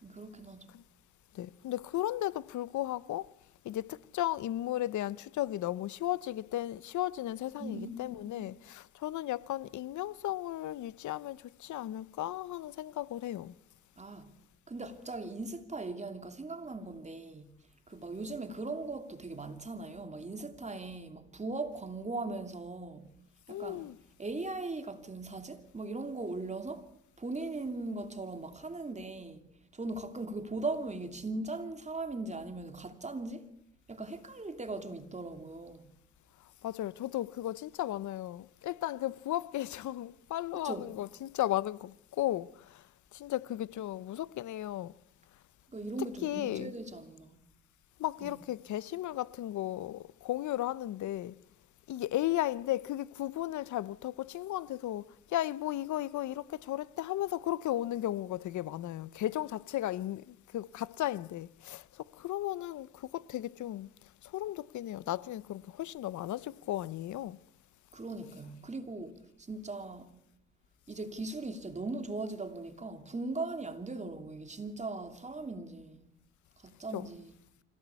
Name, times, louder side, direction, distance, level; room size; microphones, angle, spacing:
voice 1, 0.0-0.6 7.6-8.6 14.0-14.3 14.7-17.5 17.9-23.1 23.5-23.9 24.2-26.9 27.2-29.4 29.7-33.5 33.9-35.9 40.6-40.9 45.7-47.4 48.2-48.4 67.9-70.1 70.9-76.1 76.6-77.3, right 3 dB, 25° right, 2.9 m, -39 dB
voice 2, 1.3-3.3 3.6-13.5 23.5-24.0 36.6-42.8 43.1-44.9 46.0-46.7 48.0-51.4 51.9-63.9 64.2-67.4 76.9-77.1, left 14 dB, 75° left, 0.9 m, -35 dB
25.5 x 16.5 x 8.3 m
cardioid pair, 90°, 30 cm